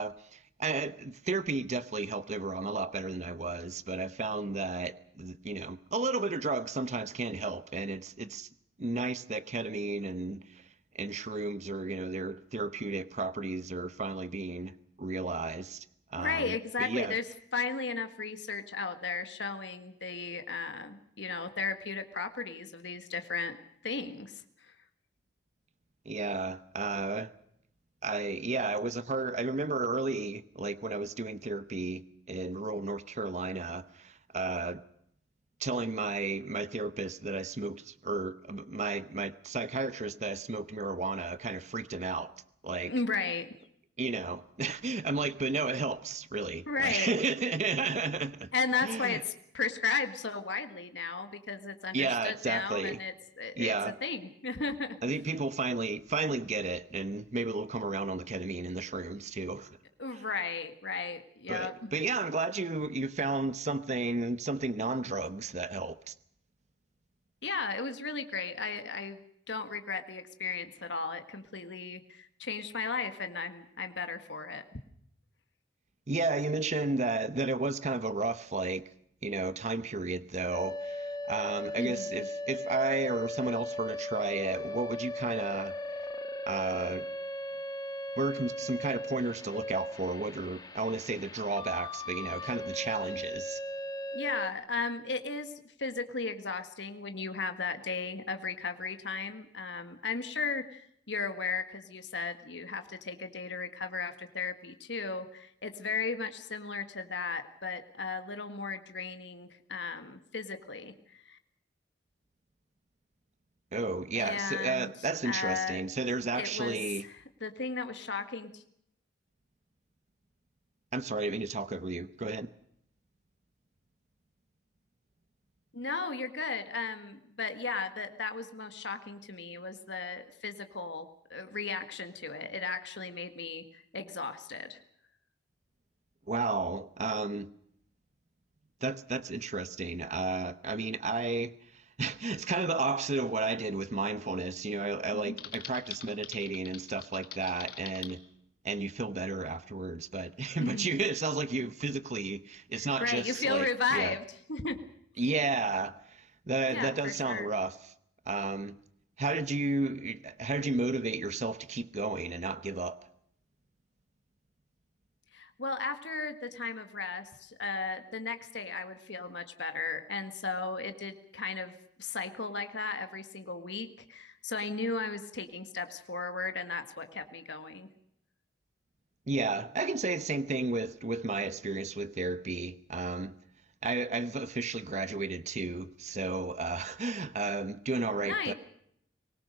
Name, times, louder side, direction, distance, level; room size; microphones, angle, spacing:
voice 1, 0.0-8.5 8.8-10.6 10.9-15.8 16.1-17.2 26.0-27.3 28.0-34.8 35.6-42.3 42.6-42.9 44.0-48.5 48.8-49.2 51.9-53.0 53.6-54.0 55.0-59.8 60.1-60.2 61.5-66.1 76.1-78.9 79.2-85.7 86.5-87.1 88.2-93.6 113.7-117.1 120.9-122.5 136.3-137.5 138.8-148.2 148.6-154.2 155.2-157.8 158.3-158.7 159.2-163.0 179.3-183.4 183.8-188.5, right 3 dB, 40° right, 0.8 m, -33 dB
voice 2, 16.2-23.6 23.8-24.7 42.9-43.5 46.7-47.1 48.5-55.0 60.0-61.9 67.4-74.6 81.8-82.3 94.1-95.5 95.8-111.4 114.1-114.9 115.2-115.8 116.3-118.6 125.7-134.8 145.1-145.4 150.6-150.9 152.7-154.2 154.5-154.8 156.7-157.5 165.3-171.7 172.0-177.9 188.2-188.5, left 4 dB, 75° left, 1.7 m, -35 dB
sound 1, 80.5-94.5, left 1 dB, 20° left, 1.7 m, -38 dB
Typing, 145.4-148.1, left 9 dB, 55° left, 2.0 m, -43 dB
24.0 x 20.0 x 6.6 m
head